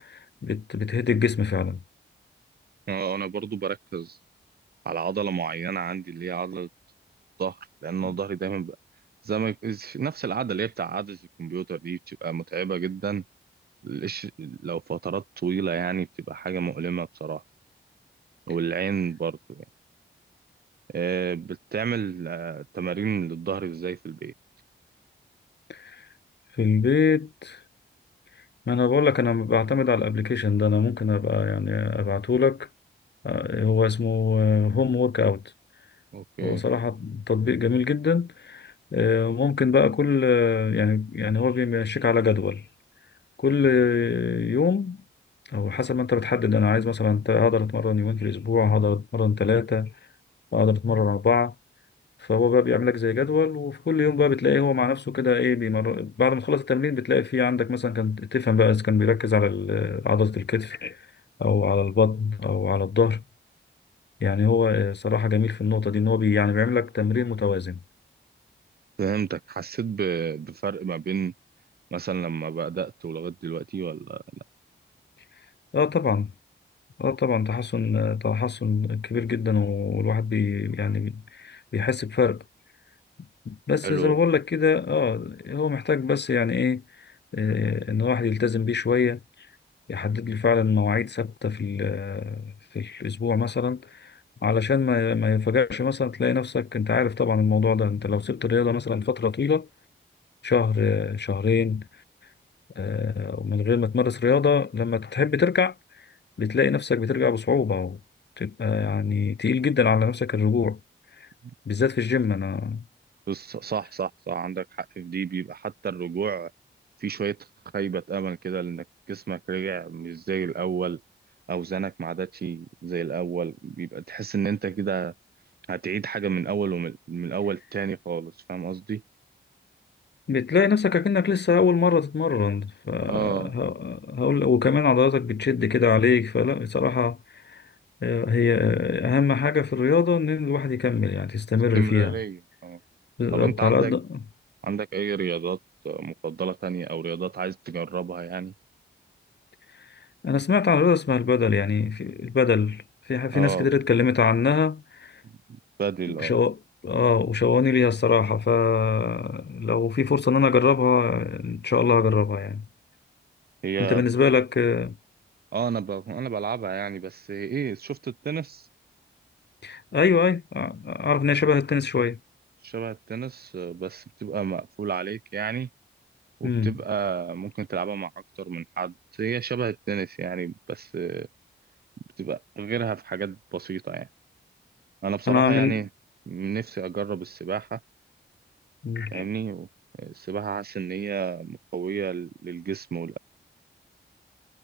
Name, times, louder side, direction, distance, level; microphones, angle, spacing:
voice 1, 0.0-1.8 25.7-26.0 26.6-27.6 28.7-32.7 33.2-35.4 36.4-42.6 43.4-45.0 45.5-49.9 50.5-51.5 52.2-61.0 61.4-63.2 64.2-67.8 75.7-76.3 77.0-82.4 83.5-86.8 87.3-89.2 89.9-94.1 94.4-99.7 100.4-101.8 102.8-105.7 106.4-108.0 108.4-110.8 111.7-112.8 130.3-137.2 137.5-137.6 138.0-142.1 143.2-144.2 150.2-155.1 156.2-156.6 156.8-162.6 163.8-164.9 169.6-172.2 176.4-176.7 185.3-185.8 188.8-189.3, left 6 dB, 65° left, 1.1 m, -23 dB
voice 2, 2.9-4.2 4.8-6.7 7.4-8.8 9.2-13.2 13.8-17.4 18.5-19.6 20.9-24.3 36.1-36.6 69.0-71.3 71.9-74.2 83.8-84.2 113.3-116.5 117.0-117.4 117.7-121.0 121.5-125.1 125.7-129.0 133.1-133.5 141.7-142.8 143.3-143.9 144.6-145.6 145.8-148.5 153.3-153.7 155.5-156.4 163.6-164.1 165.5-168.6 172.6-175.7 176.4-178.1 178.4-181.3 182.2-184.1 185.0-185.9 186.3-187.8 189.1-189.7 190.0-193.2, right 7 dB, 55° right, 0.5 m, -30 dB
wide cardioid pair, 115°, 19 cm